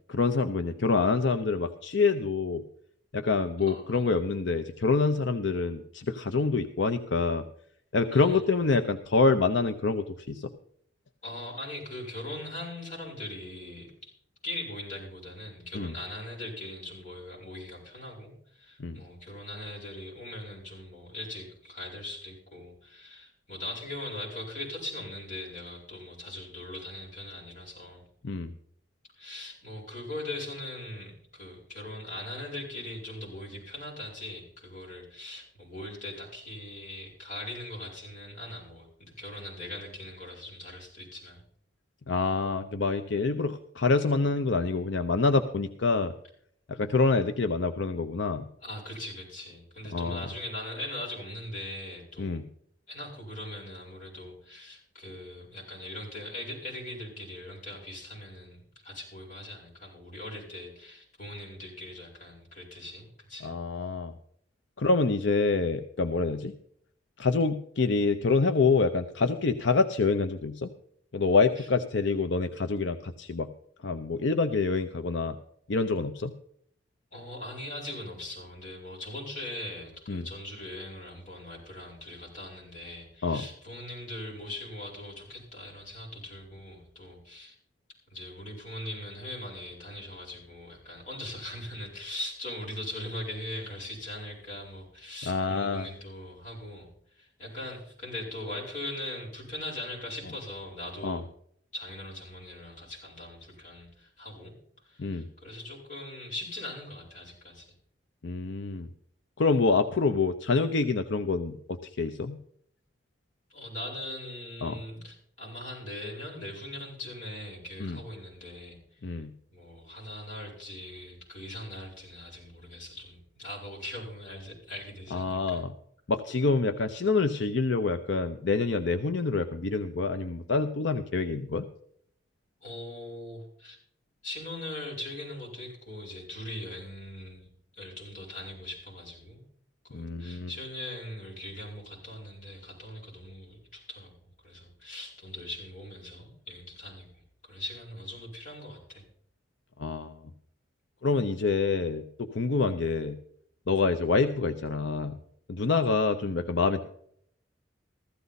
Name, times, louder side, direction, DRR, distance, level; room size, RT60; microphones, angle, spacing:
voice 1, 0.1-2.6 3.1-7.4 7.9-10.5 15.7-15.9 18.8-19.0 28.2-28.5 42.1-46.1 46.7-48.5 49.9-50.2 52.2-52.5 63.4-64.1 64.8-66.5 67.2-70.7 71.1-73.5 73.8-75.4 75.7-76.3 80.1-80.2 83.2-83.4 95.3-95.9 101.0-101.2 105.0-105.2 108.2-108.9 109.4-112.4 114.6-114.8 117.8-118.0 119.0-119.3 125.1-125.7 126.1-131.7 139.9-140.5 149.8-150.1 151.0-153.2 153.7-155.2 155.5-156.8, left 4 dB, 75° left, 7 dB, 0.7 m, -26 dB
voice 2, 3.6-4.1 8.1-8.4 11.2-14.1 14.4-28.1 29.2-41.4 48.6-52.4 52.9-63.6 71.6-71.7 77.1-87.6 88.1-101.2 101.7-104.5 104.8-107.7 113.5-119.1 119.5-125.6 132.6-133.8 134.2-137.5 137.7-139.4 139.8-144.1 144.4-147.1 147.4-149.0, left 1 dB, 45° left, -4 dB, 7.6 m, -41 dB
15.0 x 14.0 x 4.1 m, 0.66 s
head